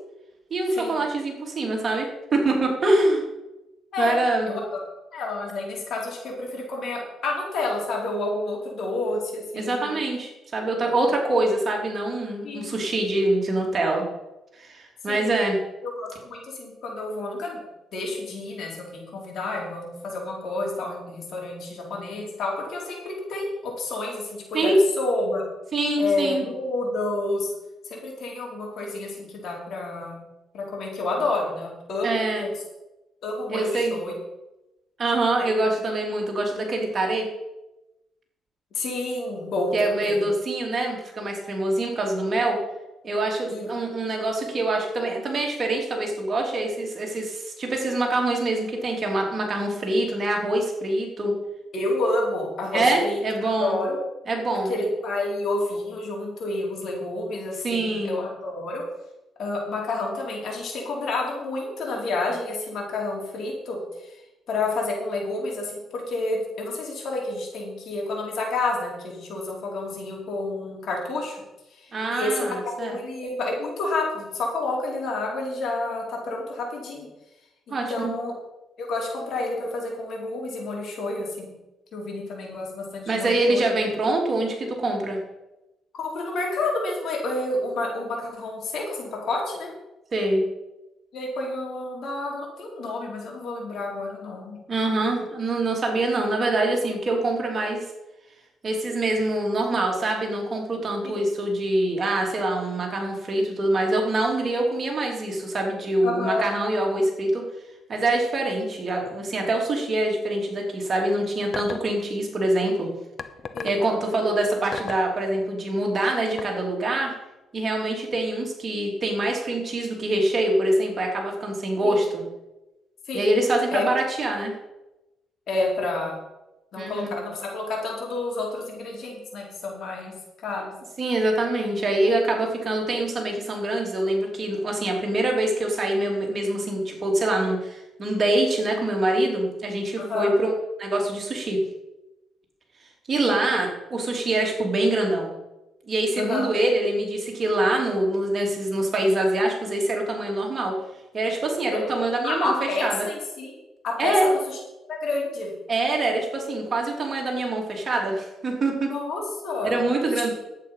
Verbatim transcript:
E um Sim. chocolatezinho por cima, sabe? É, Era... eu adoro Nutella, mas aí nesse caso acho que eu prefiro comer a Nutella, sabe? Ou algum outro doce, assim. Exatamente, sabe? Outra, outra coisa, sabe? Não um, um sushi de, de Nutella. Sim. Mas é... Eu gosto muito, assim, quando eu vou, eu nunca deixo de ir, né? Se alguém convidar, eu vou fazer alguma coisa, tal, em restaurante japonês e tal, porque eu sempre tem opções, assim, tipo yakisoba, sim, é, sim. noodles, sempre tem alguma coisinha, assim, que dá pra, pra comer, que eu adoro, né? Amo, é... amo o yakisoba. Aham, uhum, eu gosto também muito, gosto daquele tare. Sim, bom. Que é meio docinho, né? Fica mais cremosinho por causa do mel. Eu acho um, um negócio que eu acho que também, também é diferente, talvez tu goste, é esses, esses, tipo esses macarrões mesmo que tem, que é o macarrão frito, né? Arroz frito. Eu amo arroz é? frito. É bom, adoro. É bom. Porque ele vai ovinho junto e os legumes, assim, Sim. eu adoro. Uh, macarrão também. A gente tem comprado muito na viagem esse macarrão frito pra fazer com legumes, assim, porque eu não sei se eu te falei que a gente tem que economizar gás, né? Porque a gente usa um fogãozinho com cartucho. Ah, e esse macarrão, ele vai muito rápido, só coloca ele na água, ele já tá pronto rapidinho. Ótimo. Então, eu gosto de comprar ele pra fazer com legumes e molho shoyu, assim, que o Vini também gosta bastante. Mas aí ele já vem pronto? Onde que tu compra? Compra no mercado mesmo, o, o macarrão seco, assim, um pacote, né? Sei. E aí põe no, na água, não tem um nome, mas eu não vou lembrar agora o nome. Aham, uhum. não, não sabia não, na verdade, assim, o que eu compro é mais... Esses mesmo normal, sabe? Não compro tanto isso de, ah, sei lá, um macarrão frito e tudo mais. Eu, na Hungria eu comia mais isso, sabe? De o uhum. macarrão e o arroz frito. Mas era diferente. Assim, até o sushi era diferente daqui, sabe? Não tinha tanto cream cheese, por exemplo. É, como tu falou dessa parte, da, por exemplo, de mudar, né, de cada lugar. E realmente tem uns que tem mais cream cheese do que recheio, por exemplo. Aí acaba ficando sem gosto. Sim. E aí eles fazem pra é. baratear, né? É, pra... Não, hum. colocar, não precisa colocar tanto dos outros ingredientes, né? Que são mais caros. Sim, exatamente. Aí acaba ficando... Tem uns também que são grandes. Eu lembro que, assim, a primeira vez que eu saí mesmo assim, tipo, sei lá, num, num date, né, com meu marido, a gente uhum. foi pro negócio de sushi. E lá, o sushi era, tipo, bem grandão. E aí, segundo uhum. ele, ele me disse que lá no, nesses, nos países asiáticos, esse era o tamanho normal. E era, tipo assim, era o tamanho da minha mão fechada. A peça em si, a peça é. do sushi grande. Era, era tipo assim, quase o tamanho da minha mão fechada. Nossa! Era muito grande.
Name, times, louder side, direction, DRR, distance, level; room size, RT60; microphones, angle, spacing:
voice 1, 0.5-3.3 4.0-4.5 9.6-14.0 14.6-15.6 24.5-24.8 25.7-26.4 32.0-32.5 33.5-34.0 35.0-37.3 39.7-42.6 43.0-51.3 52.7-53.8 54.3-54.7 57.6-58.2 71.9-72.9 77.7-78.1 83.1-85.2 90.1-90.4 94.7-97.9 98.6-107.4 107.9-112.9 113.6-117.1 117.5-122.2 123.1-124.5 126.8-127.1 131.0-140.5 140.8-141.6 143.1-145.3 145.9-150.7 151.1-153.1 154.0-154.3 155.7-158.9 159.6-160.3, right 2 dB, 40° right, 0 dB, 3.5 m, -24 dB
voice 2, 4.5-4.8 5.1-10.0 11.0-11.1 12.4-12.7 15.1-15.3 15.8-17.6 17.9-24.7 25.0-25.4 26.0-27.5 27.9-30.2 30.5-32.5 33.2-34.1 38.7-40.2 43.5-43.7 51.7-53.2 53.6-54.0 54.6-58.8 59.4-64.2 64.5-71.4 71.7-77.1 77.7-78.3 78.8-81.5 81.9-83.6 85.9-89.7 91.1-94.6 101.0-101.2 106.0-106.4 113.5-113.9 121.8-122.0 123.1-123.3 123.7-123.8 125.5-126.2 126.7-130.1 130.4-130.7 140.0-140.3 146.2-146.5 151.7-151.9 152.2-153.5 153.8-154.6 155.0-155.5 158.9-159.8 160.2-160.3, left 2 dB, 65° left, -1 dB, 4.4 m, -29 dB
sound 1, 111.5-111.9 113.2-113.8 114.7-115.1 116.4-116.5, left 6 dB, 45° left, 1.0 m, -33 dB
11.0 x 9.0 x 5.8 m, 0.97 s
cardioid pair, 90°, 0 cm